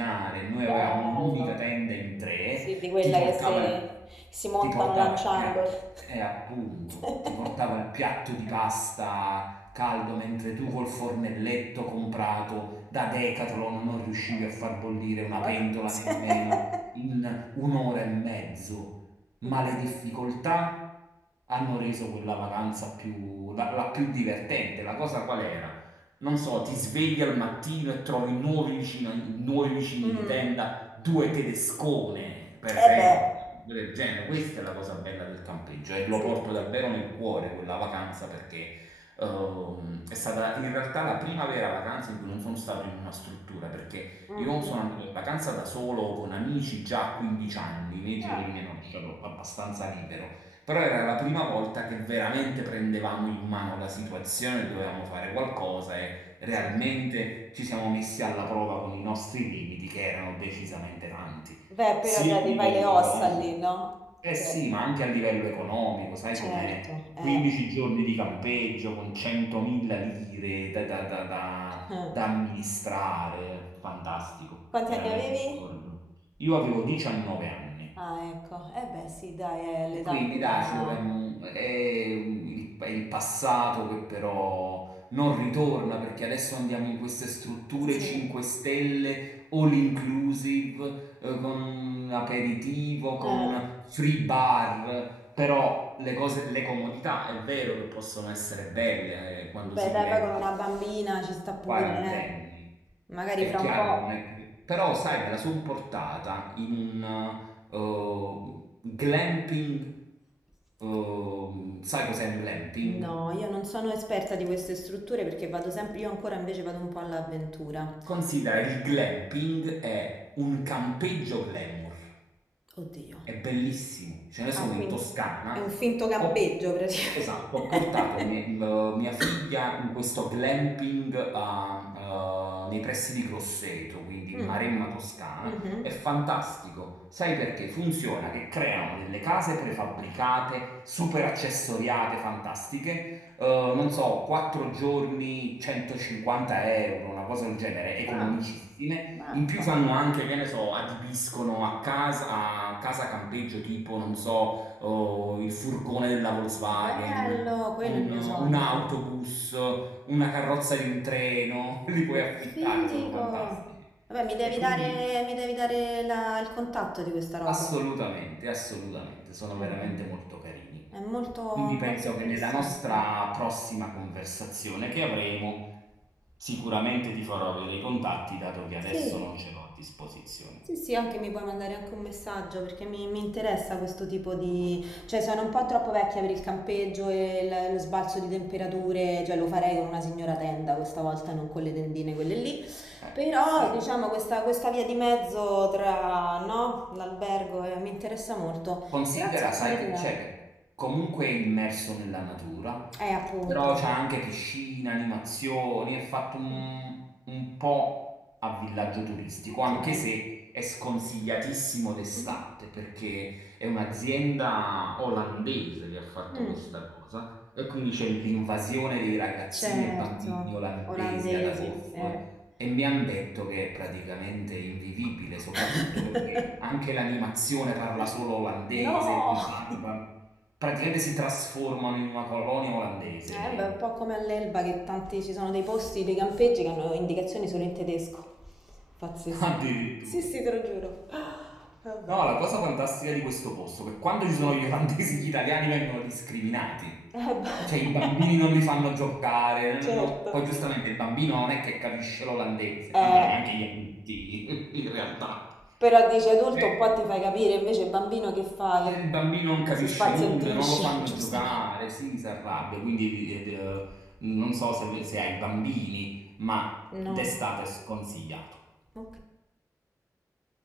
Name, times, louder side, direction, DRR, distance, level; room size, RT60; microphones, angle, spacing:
voice 1, 0.0-3.7 4.6-5.5 6.1-16.6 17.0-18.9 19.4-20.8 21.5-25.7 26.2-33.1 33.7-61.5 62.1-63.4 64.2-66.8 67.2-71.9 72.1-74.6 74.9-75.2 75.6-76.0 76.4-77.9 79.9-84.8 85.1-100.2 101.7-102.6 103.4-107.4 107.7-109.9 110.8-113.1 118.1-122.1 123.3-125.6 126.2-126.4 127.1-135.6 135.8-149.0 149.3-157.3 157.8-163.5 164.6-164.9 167.5-170.8 171.5-175.6 176.4-180.6 193.0-193.1 193.6-193.7 198.9-200.3 200.8-202.8 203.5-207.0 207.3-208.0 208.4-210.2 210.5-217.3 217.6-222.2 222.6-226.4 226.6-230.0 230.6-233.7 239.3-240.2 242.1-246.9 247.7-255.4 256.5-256.7 258.9-263.9 264.2-266.1 266.4-266.7 267.1-268.5, right 2 dB, 75° right, 0 dB, 0.4 m, -30 dB
voice 2, 0.7-1.5 2.7-3.8 4.1-6.0 7.0-7.5 15.4-15.6 16.1-16.6 19.4-19.5 19.9-20.0 30.0-30.4 32.8-33.2 36.2-36.4 44.3-44.7 48.2-48.4 56.6-56.7 61.7-63.9 64.4-64.5 66.4-67.4 71.9-72.2 74.7-75.7 78.0-81.0 88.0-88.2 93.2-93.5 99.8-102.2 103.1-104.0 112.8-117.9 122.8-123.2 124.6-125.0 125.6-127.2 127.7-128.0 129.2-129.4 134.3-134.6 135.4-135.9 148.1-148.3 149.2-149.7 156.8-158.8 162.1-162.3 162.6-163.6 164.1-167.7 169.6-170.2 170.9-173.0 178.9-179.2 180.7-199.3 199.6-200.1 203.0-203.8 206.5-206.6 209.5-210.0 212.2-212.4 216.3-216.6 219.5-220.5 220.9-222.2 225.5-226.5 228.7-229.8 233.3-238.3 239.0-239.4 240.1-242.2 247.1-248.1 249.9-250.4 252.9-253.3 255.8-259.0 260.0-261.6 266.9-267.3 269.0-269.2, right 1 dB, 5° right, 1 dB, 0.3 m, -29 dB
2.2 x 2.2 x 3.1 m, 0.95 s
wide cardioid pair, 100°, 6 cm